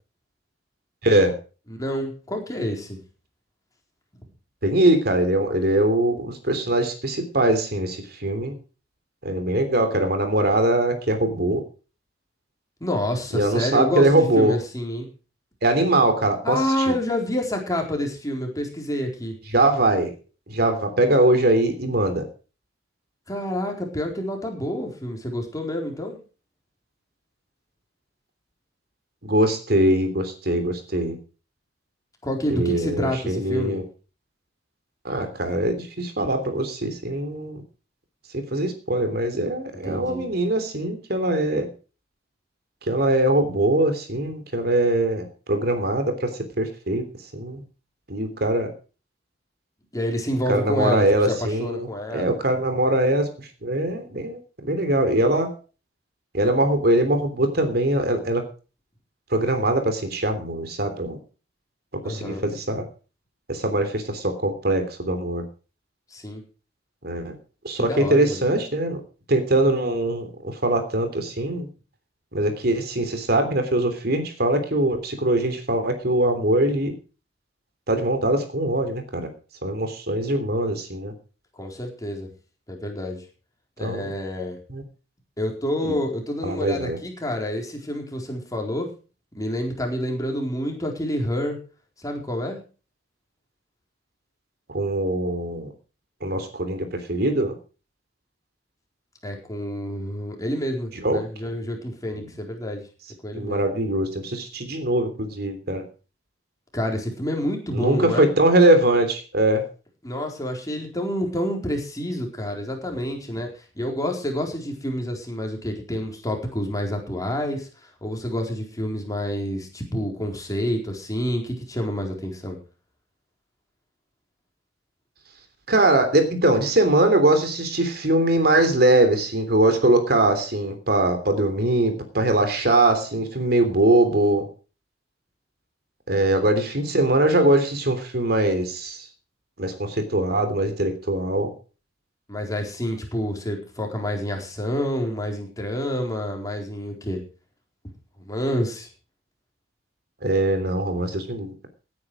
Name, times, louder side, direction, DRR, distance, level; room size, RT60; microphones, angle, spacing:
voice 1, 1.0-1.3 4.6-8.6 9.2-11.6 13.3-14.6 15.6-16.9 19.5-20.1 20.5-22.3 29.2-31.1 32.5-33.8 35.0-37.6 38.5-41.7 42.9-47.0 47.3-47.6 48.1-48.7 50.5-53.3 53.6-55.5 56.3-58.4 59.3-61.2 62.0-62.8 63.5-65.4 67.0-67.3 67.6-69.0 69.3-71.7 72.3-76.9 77.9-79.3 79.6-81.1 83.8-84.1 84.7-84.8 85.8-85.9 86.4-87.0 94.7-95.7 96.2-97.5 101.0-101.2 103.3-105.8 107.7-109.6 125.7-134.5 136.1-139.1 139.6-141.5 150.2-151.5, right 1 dB, 60° right, 8 dB, 3.2 m, -22 dB
voice 2, 1.7-3.0 12.8-15.1 16.4-19.3 23.3-26.2 32.2-33.8 39.8-40.3 49.9-52.4 62.0-62.4 66.1-66.4 67.8-68.4 81.5-82.3 82.7-83.2 83.8-84.6 85.4-88.9 89.3-91.6 92.0-92.6 99.2-102.9 103.2-103.7 106.7-108.3 110.0-117.7 118.0-122.6 142.3-147.2 148.3-148.9, equal, 20° left, 2 dB, 4.2 m, -28 dB
17.5 x 9.7 x 4.9 m, 0.36 s
head